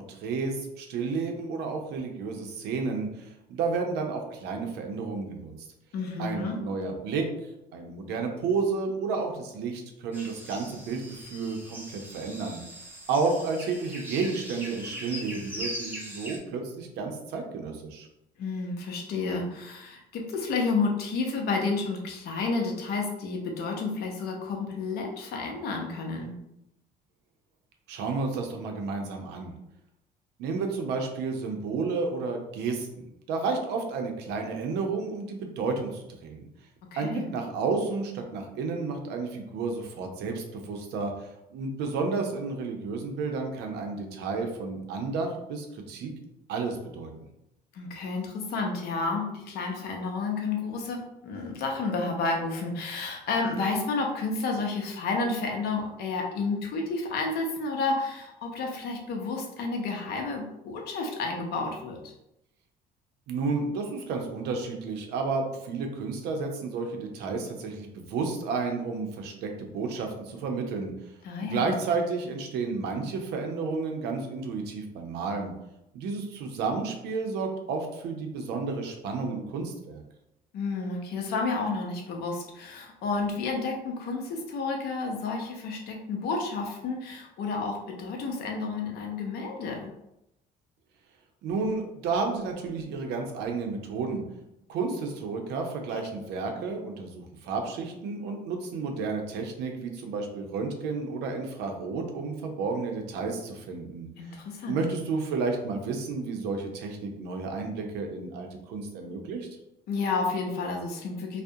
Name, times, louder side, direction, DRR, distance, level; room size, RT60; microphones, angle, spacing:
voice 1, 0.1-5.5 6.2-7.3 7.7-12.6 13.1-18.1 27.9-29.5 30.4-36.5 37.0-46.1 46.5-47.1 63.3-70.9 71.4-75.5 75.9-80.0 91.4-94.2 94.7-104.1 104.6-109.5, right 4 dB, 80° right, 3 dB, 0.5 m, -31 dB
voice 2, 5.9-6.6 18.4-26.3 36.9-37.3 47.7-62.1 71.2-71.8 80.5-89.9 95.9-96.0 104.2-104.8 109.9-111.4, left 3 dB, 70° left, 1 dB, 0.6 m, -31 dB
sound 1, 10.1-16.4, equal, 10° right, 0.6 m, -40 dB
2.3 x 2.1 x 2.6 m, 0.86 s
cardioid pair, 110°, 17 cm